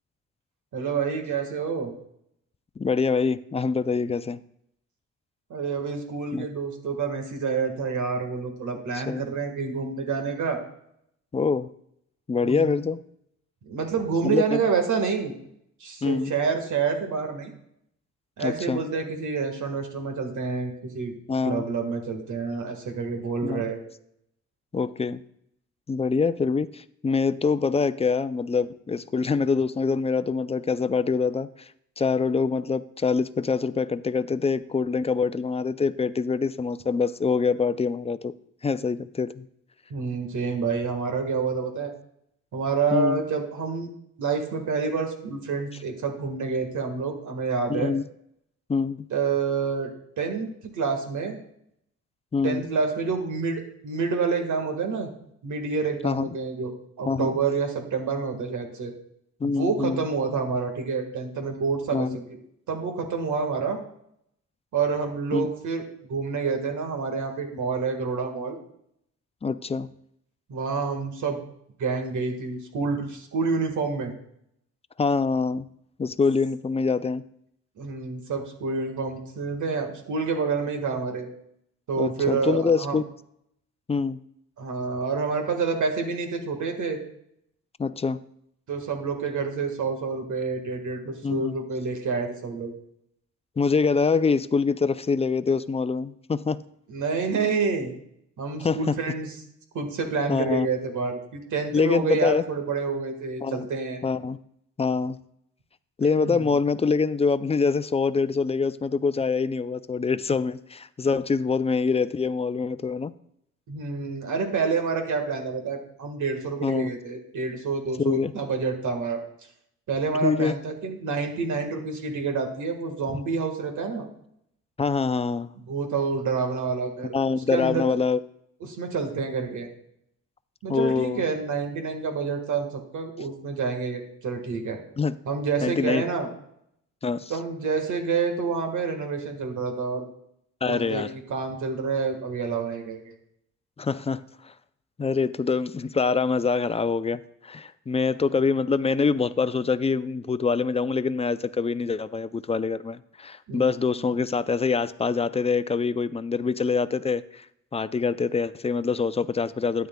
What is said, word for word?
Hello भाई, कैसे हो? बढ़िया भाई। आप बताइए कैसे। अरे अभी स्कूल के दोस्तों का मैसेज आया था यार, वो लोग थोड़ा अच्छा। प्लान कर रहे हैं कहीं घूमने जाने का। ओ, बढ़िया फिर तो। मतलब घूमने मतलब जाने का क्या? वैसा नहीं, श- हम्म। शहर शहर से बाहर नहीं। ऐसे ही अच्छा। बोलते हैं किसी रेस्टोरेंट वेस्टोरेंट में चलते हैं, किसी हाँ। क्लब क्लब में चलते हैं, ऐसे करके बोल हाँ। रहे हैं। ओके। बढ़िया है फिर भी। मैं तो पता है क्या, मतलब स्कूल टाइम में तो दोस्तों के साथ मेरा तो मतलब कैसा पार्टी होता था। चारों लोग मतलब चालीस पचास रुपए इकट्ठे करते थे, एक कोल्ड ड्रिंक का बॉटल मंगाते थे, पेटीज वेटीज समोसा, बस हो गया पार्टी हमारा तो। ऐसा ही करते थे। हम्म सेम भाई, हमारा क्या हुआ था पता है? हमारा हम्म। जब हम लाइफ में पहली बार स्कूल फ्रेंड्स एक साथ घूमने गए थे हम लोग, हमें याद है। हम्म। हम्म। टेंथ क्लास में टेंथ हम्म। क्लास में जो मिड मिड वाला एग्जाम होता है ना, मिड ईयर हाँ एग्जाम हाँ। होते हैं जो हाँ हाँ। अक्टूबर या सितंबर में होता है शायद से। हम्म। वो खत्म हम्म। हुआ था हमारा, ठीक है, टेंथ में बोर्ड था हाँ। वैसे भी। तब वो खत्म हुआ हमारा, और हम हम्म। लोग फिर घूमने गए थे ना, हमारे यहाँ पे एक मॉल है, गरोड़ा मॉल। अच्छा। वहाँ हम सब गैंग गई थी, स्कूल स्कूल यूनिफॉर्म में। हाँ, स्कूल यूनिफॉर्म में जाते हैं। हम्म, सब स्कूल यूनिफॉर्म से थे, स्कूल के बगल में ही था हमारे। तो फिर अच्छा तो मतलब स्कूल। हम, हम्म। हाँ, और हमारे पास ज्यादा पैसे भी नहीं थे, छोटे थे। अच्छा। तो सब लोग के घर से सौ सौ रुपए, डेढ़ डेढ़ सौ हम्म। रुपए लेके आए थे सब लोग। मुझे क्या था कि स्कूल की तरफ से ही ले गए थे उस मॉल में। नहीं नहीं, हम स्कूल फ्रेंड्स खुद से प्लान करके हाँ। गए थे बाहर, टेंथ में हो लेकिन गए पता यार, है। थोड़े बड़े हो गए थे, हाँ। चलते हैं। हाँ। हाँ। लेकिन पता है मॉल में तो, लेकिन जो आपने जैसे सौ डेढ़ सौ ले गए उसमें तो कुछ आया ही नहीं होगा सौ डेढ़ सौ में। सब चीज बहुत महंगी रहती है मॉल में तो, है ना। हम्म अरे पहले हमारा क्या प्लान था पता है? हम डेढ़ सौ रुपये लेके हाँ। गए थे, डेढ़ सौ दो सौ ठीक है। इतना बजट था हमारा। पहले हमारा ठीक है। प्लान था कि नाइन्टी नाइन रुपीज की टिकट आती है, वो जॉम्बी हाउस रहता है ना, हाँ हाँ हाँ। भूत और डरावना वाला घर, हाँ, उसके डरावना अंदर वाला। उसमें चलते हैं करके। मैं ओ। चल ठीक है, नाइन्टी नाइन का बजट था हम सबका, उसमें जाएंगे, चल ठीक है। हम जैसे नाइनटी गए नाइन। ना, हाँ। तो हम जैसे गए तो वहां पे रेनोवेशन चल रहा था, और अरे बोलते हैं यार। कि काम चल रहा है, अभी अलाउ नहीं करेंगे। अरे तो तो सारा मजा खराब हो गया। मैं तो कभी मतलब मैंने भी बहुत बार सोचा कि भूत वाले में जाऊं, लेकिन मैं आज तक कभी नहीं जा पाया भूत वाले घर में। बस हम्म, दोस्तों के साथ ऐसे ही आसपास जाते थे, कभी कोई मंदिर भी चले जाते थे, पार्टी करते थे ऐसे ही, मतलब सौ सौ पचास पचास रुपए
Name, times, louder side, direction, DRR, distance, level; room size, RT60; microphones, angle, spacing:
voice 1, 0.7-1.9 5.5-10.6 12.4-12.8 13.6-15.3 15.8-17.5 18.4-21.1 21.4-23.8 39.9-41.9 42.5-43.9 44.2-47.9 49.1-51.4 52.4-55.1 55.4-56.7 57.0-58.9 59.4-62.4 62.7-63.8 64.7-65.8 66.1-68.6 70.5-71.4 71.8-74.1 77.8-81.3 81.9-83.0 84.6-87.0 88.7-92.7 96.9-97.9 98.4-99.3 99.7-104.0 106.2-106.5 113.7-119.2 119.9-124.1 125.7-127.2 127.5-127.8 128.6-129.7 130.6-134.8 135.2-136.3 137.3-140.0 140.7-141.0 141.3-143.1 153.5-153.6, right 5 dB, 80° right, 4 dB, 1.6 m, -28 dB
voice 2, 2.8-4.4 6.3-6.5 8.9-9.2 11.3-11.7 12.3-13.0 14.2-14.6 16.0-16.3 18.4-18.8 21.3-21.6 23.4-23.6 24.7-25.2 25.9-31.5 32.0-38.3 38.6-39.4 42.9-43.2 47.7-48.0 48.7-49.1 52.3-52.6 56.0-56.3 57.1-57.3 59.4-60.1 61.9-62.2 65.3-65.5 69.4-69.9 75.0-75.7 76.0-77.2 82.0-83.0 83.9-84.2 87.8-88.2 91.2-91.6 93.6-96.6 98.6-98.9 100.3-100.7 101.7-102.4 103.4-103.7 104.0-104.4 104.8-105.2 106.0-113.1 116.6-116.9 118.0-118.3 120.2-120.5 124.8-125.5 127.1-128.2 130.7-131.2 135.0-135.1 135.6-136.0 137.0-137.3 140.6-141.1 143.8-144.5 145.0-157.4 157.7-159.9, left 5 dB, 20° left, 14 dB, 0.3 m, -25 dB
12.5 x 9.5 x 2.2 m, 0.73 s
cardioid pair, 105°, 30 cm